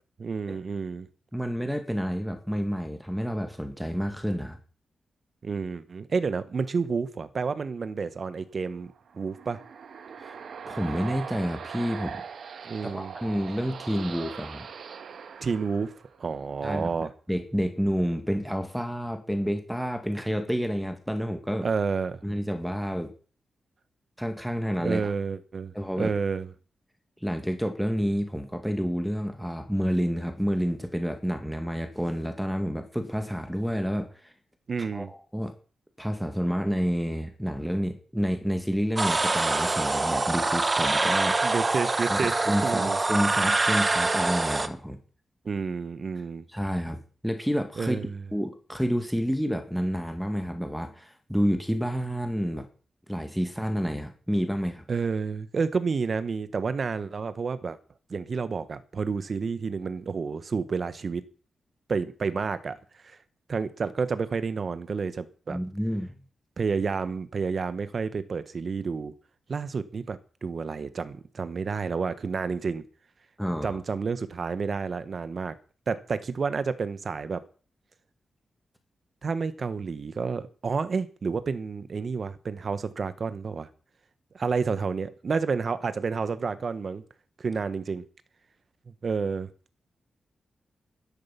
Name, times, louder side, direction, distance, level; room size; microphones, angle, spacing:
voice 1, 0.2-1.1 5.4-9.6 12.6-13.1 15.4-15.9 16.2-17.1 21.6-22.2 24.8-26.5 34.7-35.1 41.4-43.0 45.4-46.5 47.8-48.2 54.9-57.8 58.1-61.2 61.9-62.8 63.0-63.2 63.5-65.6 66.6-69.1 69.5-72.8 73.6-75.6 75.9-77.4 79.2-83.7 84.3-87.0 87.4-88.0 89.0-89.5, right 5 dB, 50° right, 1.4 m, -30 dB
voice 2, 1.3-4.6 10.2-10.3 10.7-12.2 12.9-14.7 16.6-16.9 17.3-21.7 22.2-23.1 24.2-25.0 25.7-26.1 27.2-34.3 34.8-35.5 36.0-41.4 42.1-45.0 46.5-52.7 53.1-54.8 65.5-66.1 73.4-73.8, equal, ahead, 2.2 m, -29 dB
sound 1, 8.9-16.5, right 6 dB, 75° right, 1.7 m, -41 dB
sound 2, 39.0-44.7, right 3 dB, 30° right, 1.3 m, -25 dB
12.5 x 10.5 x 5.9 m
cardioid pair, 90°, 0 cm